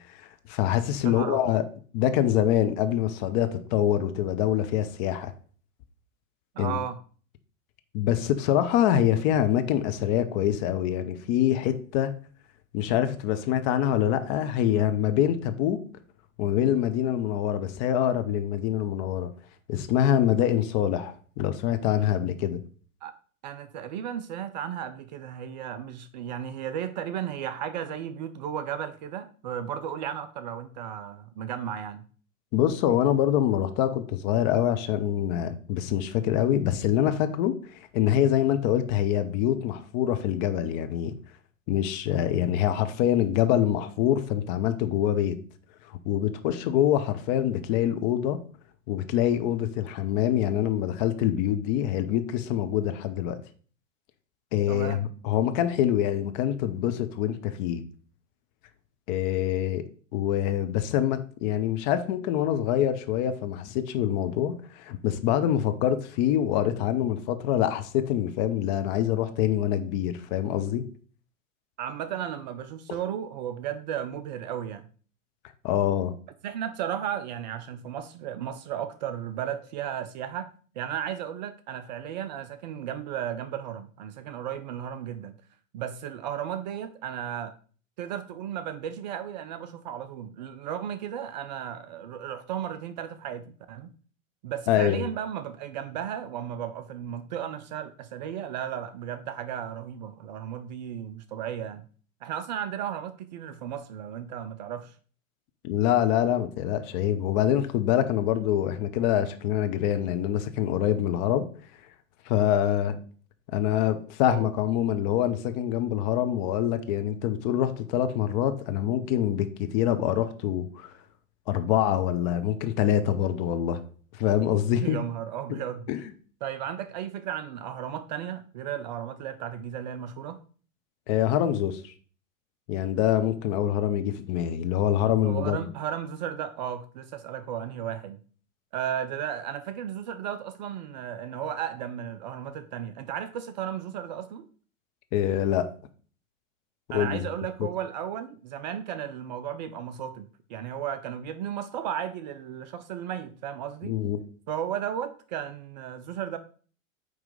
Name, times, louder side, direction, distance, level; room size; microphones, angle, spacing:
voice 1, 0.2-1.6 1.9-5.3 6.6-6.8 7.9-12.1 12.7-15.8 16.4-19.3 19.7-22.6 32.5-41.1 41.7-45.3 46.1-48.4 48.9-53.4 54.5-57.8 59.1-59.8 60.1-70.8 75.6-76.1 94.7-95.1 105.6-111.4 112.3-113.0 113.5-120.9 121.5-123.8 124.2-125.0 125.5-125.6 125.9-126.0 131.1-131.9 132.7-135.6 145.1-145.7 146.9-147.3 153.8-154.2, left 11 dB, 35° left, 0.7 m, -25 dB
voice 2, 1.0-1.4 6.6-7.0 23.0-23.1 23.4-32.0 54.7-55.0 71.8-74.9 76.4-80.5 80.8-85.4 85.7-87.5 88.0-93.9 94.4-101.9 102.2-105.0 114.3-114.5 124.8-125.9 126.4-130.4 135.2-138.2 138.7-144.5 146.9-153.9 154.5-156.4, right 9 dB, 35° right, 0.4 m, -34 dB
8.9 x 3.1 x 3.7 m
figure-of-eight pair, 100°, 41 cm